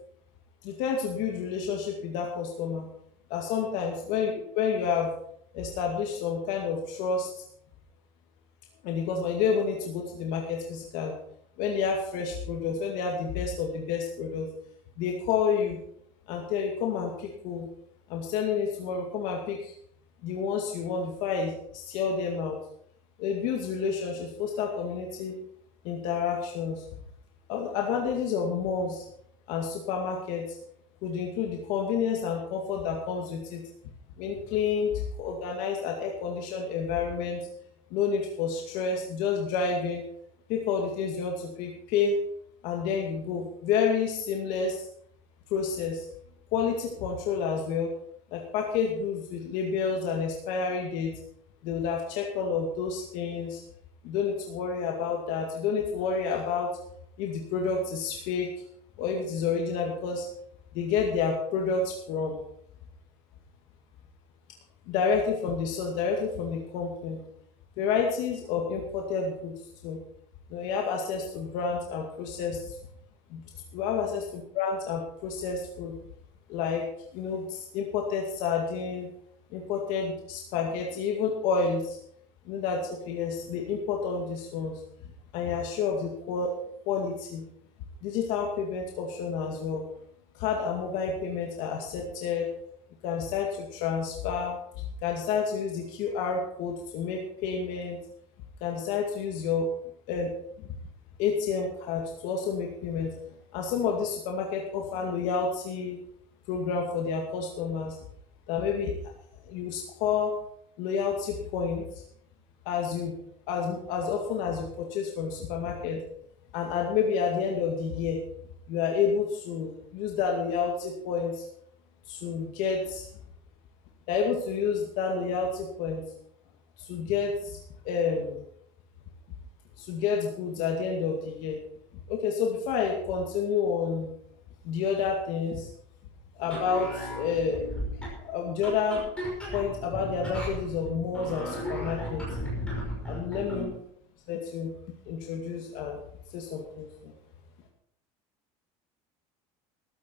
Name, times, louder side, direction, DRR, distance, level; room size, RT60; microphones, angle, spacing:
voice 1, 0.6-2.9 3.3-5.1 5.5-7.3 8.8-11.2 11.6-14.5 15.0-15.8 16.3-17.7 18.1-19.7 20.2-22.6 23.2-25.3 25.8-26.9 27.5-29.0 29.5-30.6 31.0-33.6 34.2-37.4 37.9-40.0 40.5-42.1 42.6-44.8 45.5-46.1 46.5-47.9 48.3-51.1 51.6-53.6 54.0-56.7 57.2-58.5 59.0-60.3 60.7-62.4 64.9-67.2 67.8-69.5 69.8-70.0 70.5-72.8 73.3-73.4 73.7-76.0 76.5-76.9 77.1-79.1 79.5-82.0 82.5-84.7 85.3-86.5 86.9-87.4 88.0-89.8 90.3-92.5 93.0-98.0 98.6-99.7 100.1-100.3 101.2-103.1 103.5-106.0 106.5-108.0 108.5-108.9 109.5-110.3 110.8-111.8 112.7-113.1 113.5-116.0 116.5-118.2 118.7-121.4 122.1-123.1 124.1-126.0 126.8-127.6 127.8-128.4 129.8-131.6 132.1-134.1 134.6-135.7 136.4-137.7 138.2-139.0 139.5-142.2 143.1-143.8 144.3-144.7 145.1-146.0 146.3-147.1, left 6 dB, 70° left, 1 dB, 2.2 m, -29 dB
sound 1, 136.4-143.8, equal, 5° left, 5.5 m, -35 dB
14.0 x 12.0 x 4.5 m, 0.68 s
cardioid pair, 150°, 14 cm